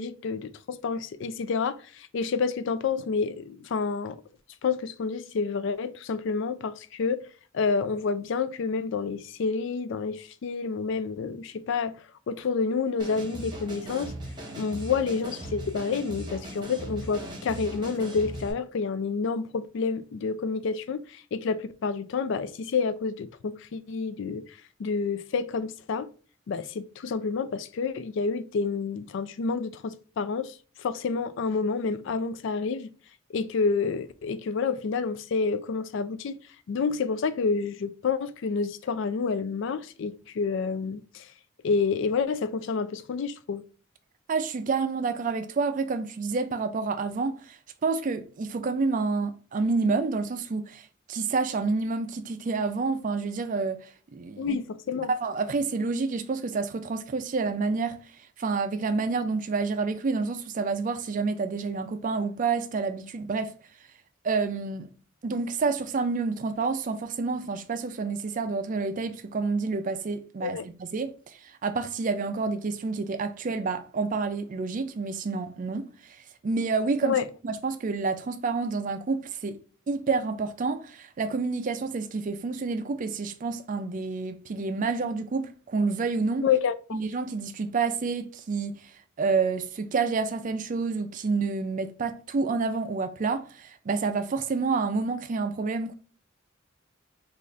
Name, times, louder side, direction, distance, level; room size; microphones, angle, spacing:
voice 1, 0.0-4.2 4.6-7.2 7.5-11.9 12.3-14.1 14.6-24.4 24.8-26.1 26.5-32.9 33.3-36.4 36.7-41.3 41.6-43.6 54.4-55.1 70.4-70.6 77.0-77.2 86.4-86.7, left 5 dB, 65° left, 0.3 m, -29 dB
sound 1, 13.0-18.5, right 1 dB, 20° right, 0.9 m, -39 dB
voice 2, 44.3-53.8 54.1-54.5 55.1-58.0 58.4-63.5 64.2-64.9 65.2-71.1 71.6-75.9 76.4-77.2 77.4-79.6 79.9-86.4 86.9-88.8 89.2-95.9, right 4 dB, 40° right, 0.4 m, -28 dB
3.8 x 2.4 x 3.1 m
head